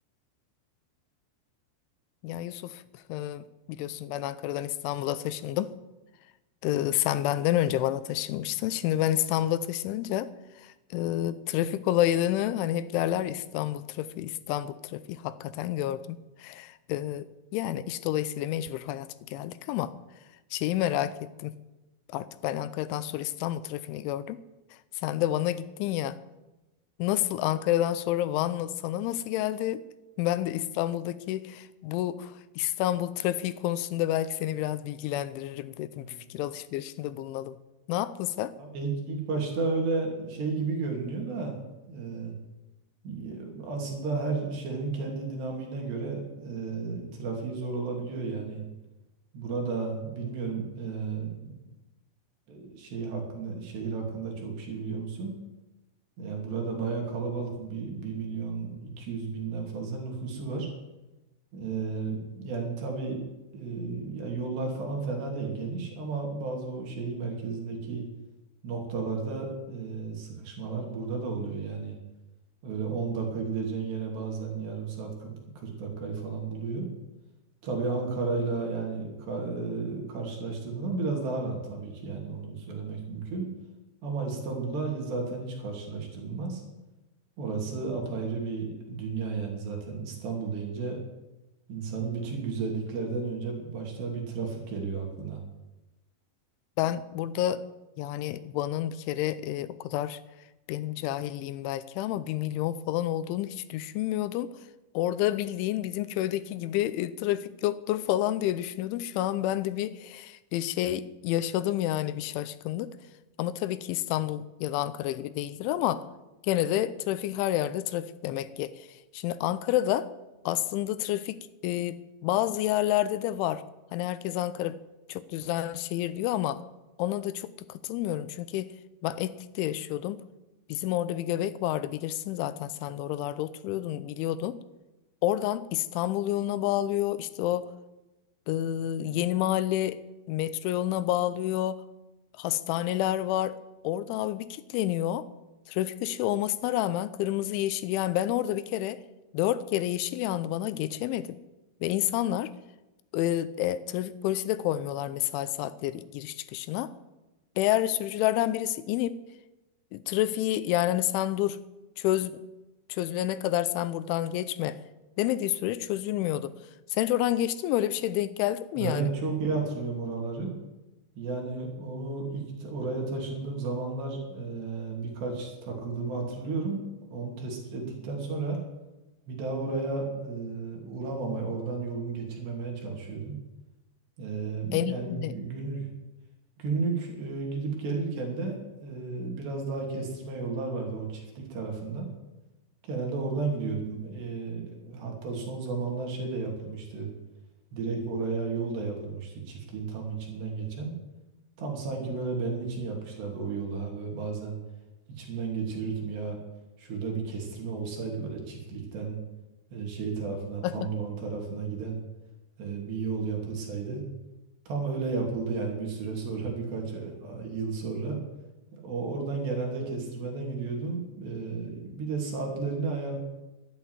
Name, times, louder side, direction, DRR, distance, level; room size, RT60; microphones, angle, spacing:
voice 1, 2.2-5.7 6.6-10.3 10.6-17.3 17.5-19.9 20.5-21.5 22.1-24.4 25.0-26.2 27.0-29.8 30.2-37.6 37.9-38.5 96.8-97.6 98.0-100.2 100.7-104.5 104.9-112.9 113.4-116.1 116.4-118.9 119.1-120.1 120.5-123.6 123.9-124.8 125.1-126.6 127.0-128.7 129.0-130.2 130.7-134.6 135.2-137.7 138.5-140.0 140.3-141.8 142.4-143.6 143.8-145.3 145.7-149.0 149.3-151.4 151.8-152.5 153.1-156.9 157.6-159.2 159.9-161.6 162.0-162.4 162.9-164.8 165.2-166.5 166.9-169.1 184.7-185.4 210.6-210.9, left 13 dB, 90° left, 15 dB, 3.2 m, -29 dB
voice 2, 38.6-41.6 41.9-42.4 43.0-48.6 49.3-51.6 52.5-55.3 56.2-60.7 61.5-63.2 63.5-68.0 68.6-72.0 72.6-75.3 75.6-76.9 77.6-83.5 84.0-86.6 87.4-91.0 91.7-95.4 168.8-170.6 171.2-176.8 177.1-178.6 179.3-183.4 184.2-185.9 186.6-192.1 192.8-197.1 197.7-200.9 201.6-204.6 205.2-206.4 206.8-209.2 209.7-212.0 212.6-214.0 214.7-218.2 218.7-223.2, right 4 dB, 65° right, 0 dB, 4.9 m, -33 dB
12.0 x 10.5 x 9.5 m, 1.0 s
omnidirectional pair, 5.3 m